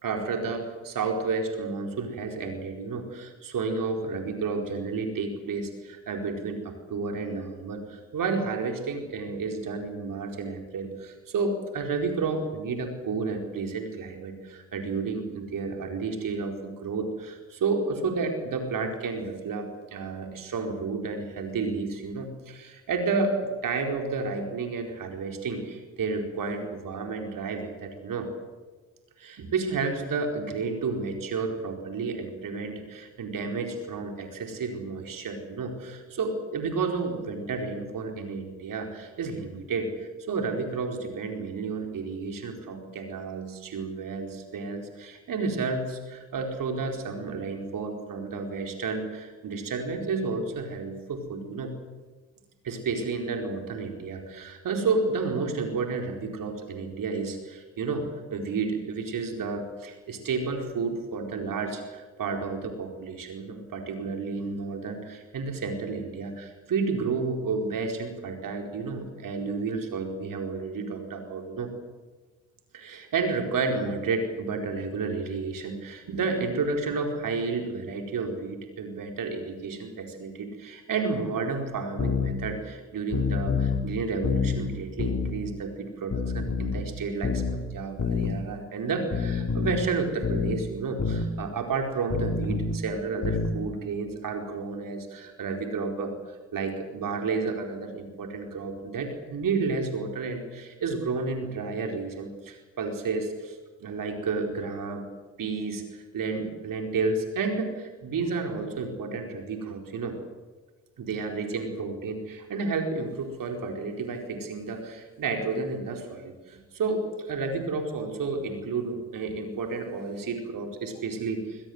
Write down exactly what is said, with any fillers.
after the southwest monsoon has ended. You know, sowing of rabi crop generally take place uh, between October and November, while harvesting uh, is done in March and April. So a rabi crop need a cool and pleasant climate uh, during their early stage of growth, so so that the plant can develop uh, strong root and healthy leaves. You know, at the time of the ripening and harvesting, they require warm and dry weather. You know, which helps the grain to mature properly and prevent damage from excessive moisture. You know, so because of winter rainfall in India is limited, so rabi crops depend mainly on irrigation from canals, tube wells wells and reserves uh, through the summer. Rainfall from the western disturbance is also helpful, you know, especially in the northern India. Uh, so the most important rabi crops in India is, you know, wheat, which is the staple food for the large part of the population, you know, particularly in northern and the central India. Wheat grow uh, best in fertile, you know, alluvial soil. We have already talked about, you know, and required moderate but regular irrigation. The introduction of high yield variety of wheat, better irrigation facility, and modern farming method during the Green Revolution greatly increased the wheat production in the state like Punjab, Haryana, and the Western Uttar Pradesh. You know, uh, apart from the wheat, several other food grains are grown as rabi crop. uh, Like barley is another important crop that need less water and is grown in drier region. Pulses uh, like uh, gram, peas, len- lentils, and beans are also important rabi crops. You know, they are rich in protein and help improve soil fertility by fixing the nitrogen in the soil. So, uh, rabi crops also include uh, important oilseed crops, especially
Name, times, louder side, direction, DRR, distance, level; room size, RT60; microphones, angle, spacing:
voice 1, 0.0-28.3 29.2-51.7 52.6-71.7 72.7-105.1 105.4-110.2 111.0-121.7, right 4 dB, 65° right, 4 dB, 4.6 m, -31 dB
sound 1, 82.0-82.3 83.1-83.8 84.2-84.6 85.0-85.3 86.1-86.8 87.2-87.6 88.0-88.3 89.1-89.8 90.2-90.6 91.0-91.3 92.1-92.8 93.2-93.6, left 5 dB, 50° left, 3.4 m, -27 dB
23.0 x 20.5 x 8.0 m, 1.3 s
hypercardioid pair, 40°, 35 cm